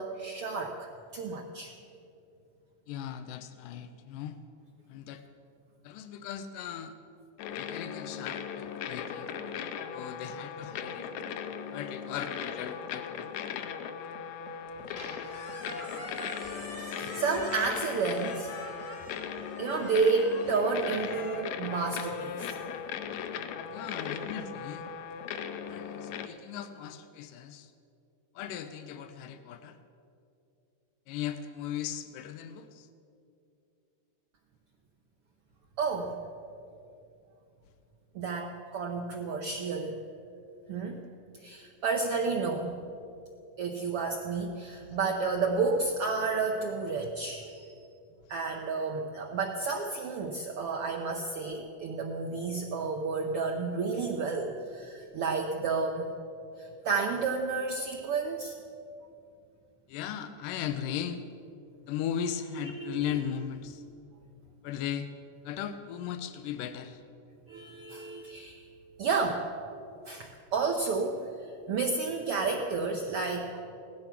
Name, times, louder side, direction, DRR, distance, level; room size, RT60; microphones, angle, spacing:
voice 1, 0.0-1.7 16.8-18.5 19.6-22.5 35.8-36.2 38.1-40.0 40.7-41.0 41.4-42.8 43.6-47.7 48.3-56.1 56.6-58.5 62.8-63.2 67.5-68.7 69.0-69.5 70.0-73.6, right 4 dB, 70° right, 2 dB, 1.4 m, -31 dB
voice 2, 2.9-4.4 4.9-5.2 5.8-7.0 7.5-9.3 9.9-11.1 11.7-13.3 23.7-24.9 25.7-27.7 28.4-29.8 31.1-32.9 59.9-61.2 61.9-63.8 64.6-65.1 65.4-67.0, left 9 dB, 90° left, 9 dB, 2.3 m, -37 dB
sound 1, 7.4-26.3, left 7 dB, 75° left, 1.8 m, -38 dB
Squeak, 14.7-23.0, left 1 dB, 25° left, 1.0 m, -44 dB
17.0 x 12.0 x 5.9 m, 2.6 s
omnidirectional pair, 3.7 m